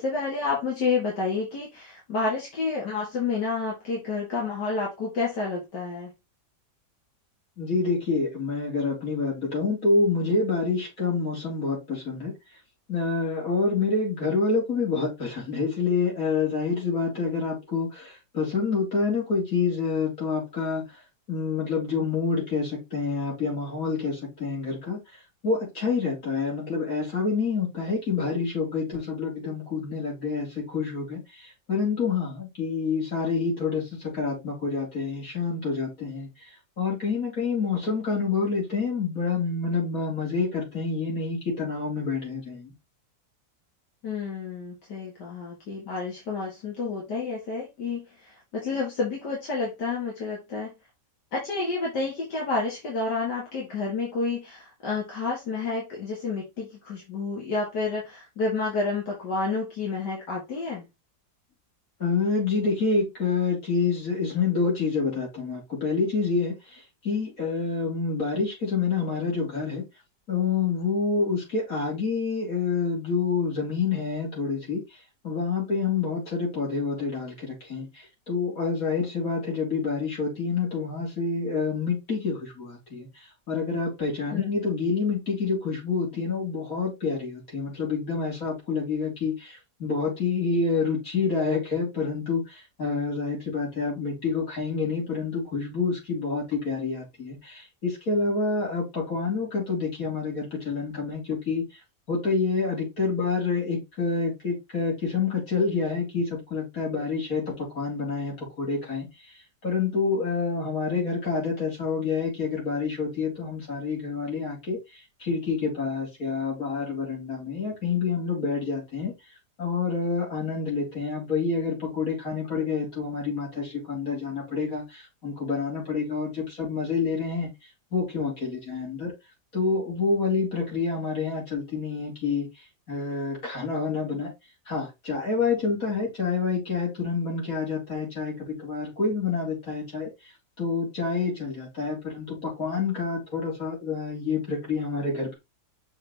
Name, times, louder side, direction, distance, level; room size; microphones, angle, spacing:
voice 1, 0.0-6.1 44.0-50.7 51.3-60.9 84.3-84.5, left 4 dB, 80° left, 2.5 m, -30 dB
voice 2, 7.6-12.3 12.9-20.8 21.3-25.0 25.4-36.3 36.8-42.7 62.0-69.8 70.3-74.8 75.2-83.1 83.5-101.6 102.1-109.1 109.6-114.8 115.2-119.1 119.6-127.5 127.9-129.1 129.5-132.5 132.9-134.3 134.7-140.1 140.6-145.4, left 4 dB, 55° left, 4.2 m, -27 dB
6.4 x 4.5 x 3.4 m
omnidirectional pair, 1.8 m